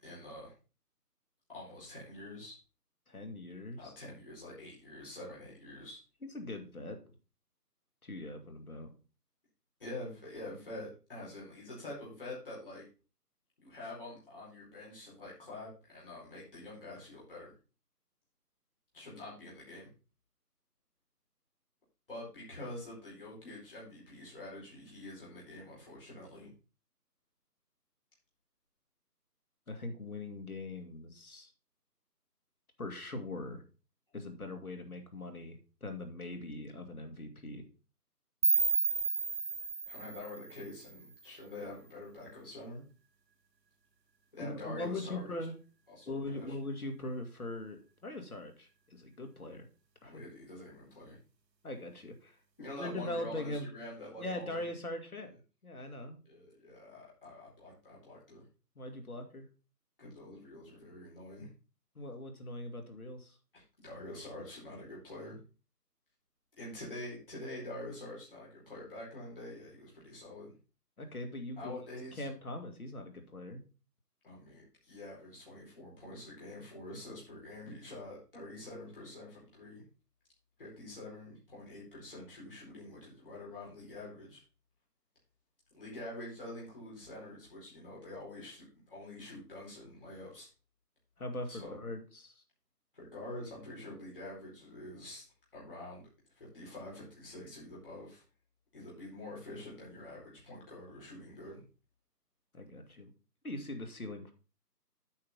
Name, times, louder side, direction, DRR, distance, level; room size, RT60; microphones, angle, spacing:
voice 1, 0.0-0.5 1.5-2.6 3.8-6.0 9.8-12.8 13.6-17.5 18.9-19.9 22.1-26.5 39.9-42.8 44.3-45.3 45.9-46.6 50.0-51.2 52.6-54.7 56.2-58.4 60.0-61.5 63.5-65.4 66.6-70.5 71.6-72.3 74.2-79.8 80.6-84.4 85.7-90.5 91.5-91.8 92.9-95.2 95.5-96.0 96.3-98.2 98.7-101.6, left 1 dB, 35° left, -6 dB, 4.4 m, -46 dB
voice 2, 3.1-3.9 6.3-7.0 8.0-8.9 29.7-31.5 32.8-33.6 34.1-37.6 44.4-45.5 46.1-49.7 50.0-50.2 51.6-52.4 52.8-53.7 54.2-56.2 58.8-59.5 62.0-63.4 71.0-71.8 72.2-73.6 91.2-92.4 102.5-103.1 103.4-104.3, left 2 dB, 60° left, 5 dB, 2.5 m, -41 dB
sound 1, 38.4-41.4, right 4 dB, 90° right, 1.4 m, -32 dB
8.7 x 5.9 x 5.3 m, 0.34 s
figure-of-eight pair, 175°, 48 cm